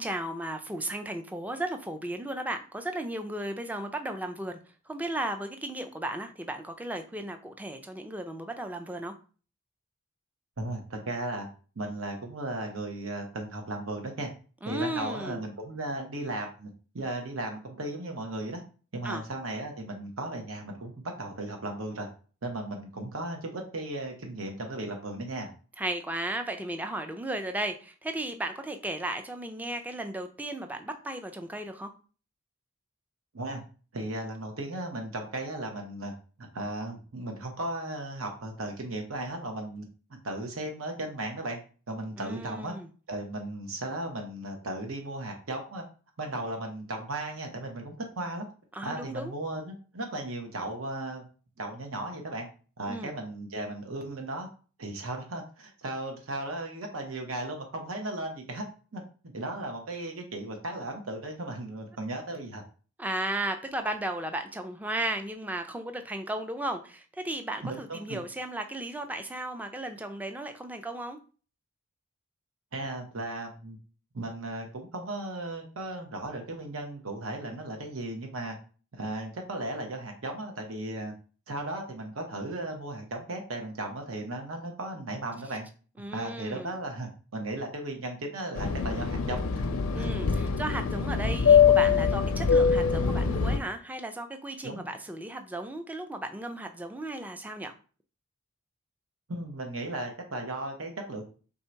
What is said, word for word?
Trào mà phủ xanh thành phố rất là phổ biến luôn đó bạn. Có rất là nhiều người bây giờ mới bắt đầu làm vườn. Không biết là với cái kinh nghiệm của bạn á, thì bạn có cái lời khuyên nào cụ thể cho những người mà mới bắt đầu làm vườn không? Đúng rồi, thật ra là mình là cũng là người, ờ, từng học làm vườn đó nha. Thì ban đầu á là Ừm, mình cũng ra đi làm, giờ đi làm công ty giống như mọi người vậy đó, nhưng mà ờ, sau này á thì mình có về nhà mình cũng bắt đầu tự học làm vườn rồi, nên mà mình cũng có chút ít cái, ơ, kinh nghiệm trong cái việc làm vườn đó nha. hay quá. Vậy thì mình đã hỏi đúng người rồi đây. Thế thì bạn có thể kể lại cho mình nghe cái lần đầu tiên mà bạn bắt tay vào trồng cây được không? À, thì, à, lần đầu tiên á mình trồng cây á là mình, à, à, mình không có học, ờ, từ kinh nghiệm của ai hết mà mình tự xem ở trên mạng đó bạn, rồi mình tự trồng á, Ừm, rồi mình sau đó mình, à, tự đi mua hạt giống á. Ban đầu là mình trồng hoa nha, tại vì mình cũng thích hoa lắm, à, á, thì đúng, mình đúng. mua rất rất là nhiều chậu, ơ, chậu nhỏ nhỏ vậy đó bạn, à, cái Ừm, mình về mình ương lên đó, thì sau đó sau sau đó rất là nhiều ngày luôn mà không thấy nó lên gì cả. Thì đó là một cái cái chuyện mà khá là ấn tượng đối với mình, mình còn nhớ tới bây giờ. à, tức là ban đầu là bạn trồng hoa nhưng mà không có được thành công, đúng không? Thế thì bạn có thử Đúng, tìm đúng. hiểu xem là cái lý do tại sao mà cái lần trồng đấy nó lại không thành công không? À, là mình, ờ, cũng không có có rõ được cái nguyên nhân cụ thể là nó là cái gì, nhưng mà, à, chắc có lẽ là do hạt giống á. Tại vì, à, sau đó thì mình có thử, ơ, mua hạt giống khác về mình trồng á, thì nó nó nó có nảy mầm đó bạn. À, thì lúc Ừm. đó là mình nghĩ là cái nguyên nhân chính á là chắc là do hạt giống. Ừm, do hạt giống ở đây ý của bạn là do cái chất lượng hạt giống mà bạn mua ấy hả? Hay là do cái quy trình mà Đúng. bạn xử lý hạt giống cái lúc mà bạn ngâm hạt giống hay là sao nhỉ? Ừm, mình nghĩ là chắc là do cái chất lượng.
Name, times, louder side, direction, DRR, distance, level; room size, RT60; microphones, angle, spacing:
voice 1, 0.0-4.6 4.9-9.1 14.6-15.4 19.0-19.2 25.8-31.9 42.2-42.9 48.7-49.3 52.9-53.1 63.0-71.2 86.0-86.8 89.9-97.7, right 1 dB, 10° right, 6 dB, 0.3 m, -35 dB
voice 2, 10.6-11.5 11.8-14.3 14.7-18.6 18.9-20.9 21.2-22.1 22.4-25.5 33.3-33.6 33.9-36.1 36.5-39.8 40.2-41.6 41.9-42.7 43.1-45.8 46.2-48.5 48.8-51.2 51.6-52.5 52.8-54.5 54.8-58.7 58.9-59.0 59.3-62.6 67.6-68.2 72.7-73.8 74.1-78.6 78.9-81.1 81.5-85.7 86.1-89.6 89.9-90.1 94.6-94.9 99.3-101.2, right 2 dB, 75° right, 3 dB, 0.9 m, -36 dB
Fixed-wing aircraft airplane, 88.5-93.6, left 6 dB, 85° left, 0.5 m, -23 dB
3.6 x 2.8 x 4.4 m, 0.38 s
head